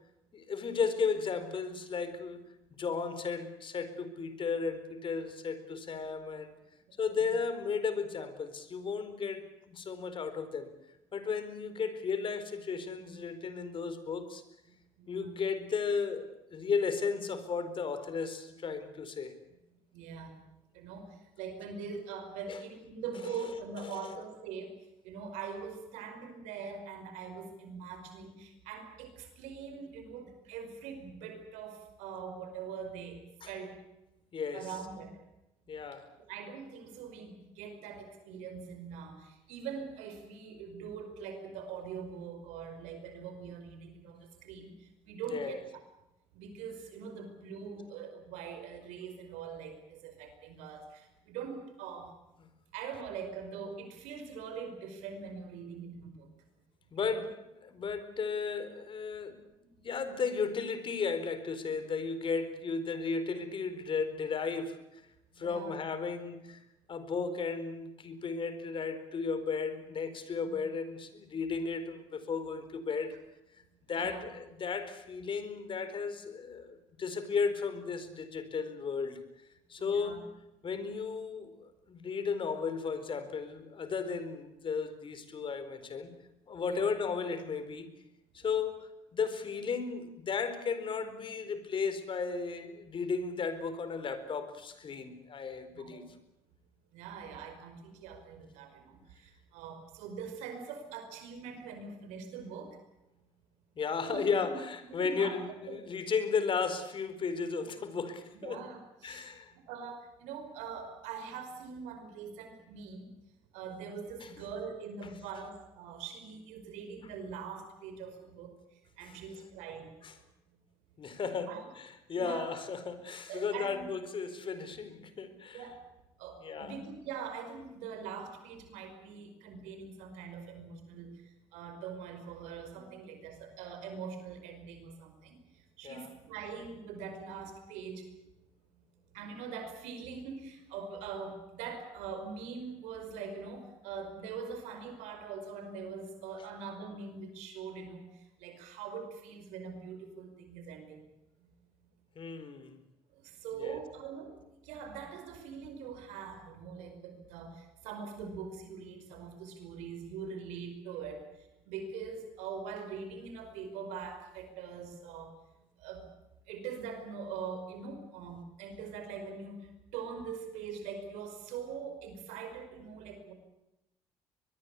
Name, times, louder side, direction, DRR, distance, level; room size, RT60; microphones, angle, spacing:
voice 1, 0.3-2.4 2.8-6.5 7.0-10.7 11.1-14.4 15.1-16.2 16.5-19.4 22.5-22.6 23.9-24.0 33.4-33.5 34.3-34.7 35.7-36.1 45.3-45.6 56.9-57.3 57.6-59.4 59.8-65.0 65.4-66.6 66.9-73.2 73.9-79.2 79.7-80.2 80.6-86.1 86.5-87.9 88.3-96.2 103.8-108.6 109.0-109.5 114.2-114.3 119.0-119.2 120.0-120.1 121.0-125.6 126.4-126.7 135.8-136.1 152.2-152.8 153.6-153.8, left 5 dB, 45° left, 11 dB, 4.4 m, -34 dB
voice 2, 15.0-15.4 19.9-20.4 20.7-24.8 25.0-33.8 34.5-35.2 36.3-45.6 46.3-52.1 52.7-56.3 57.0-57.2 65.4-65.7 70.4-70.6 73.9-74.3 79.8-80.2 86.7-86.9 95.7-96.0 96.9-102.8 104.1-105.4 105.7-105.8 108.4-113.1 113.5-118.5 119.0-119.9 121.5-121.6 122.1-122.5 123.2-123.8 125.5-125.8 126.2-131.2 131.5-138.1 139.1-148.1 148.4-151.1 153.1-161.3 161.7-165.3 165.8-166.1 166.5-173.3, right 6 dB, 90° right, 8 dB, 5.2 m, -43 dB
23.0 x 21.5 x 8.4 m, 0.89 s
supercardioid pair, 80°, 12 cm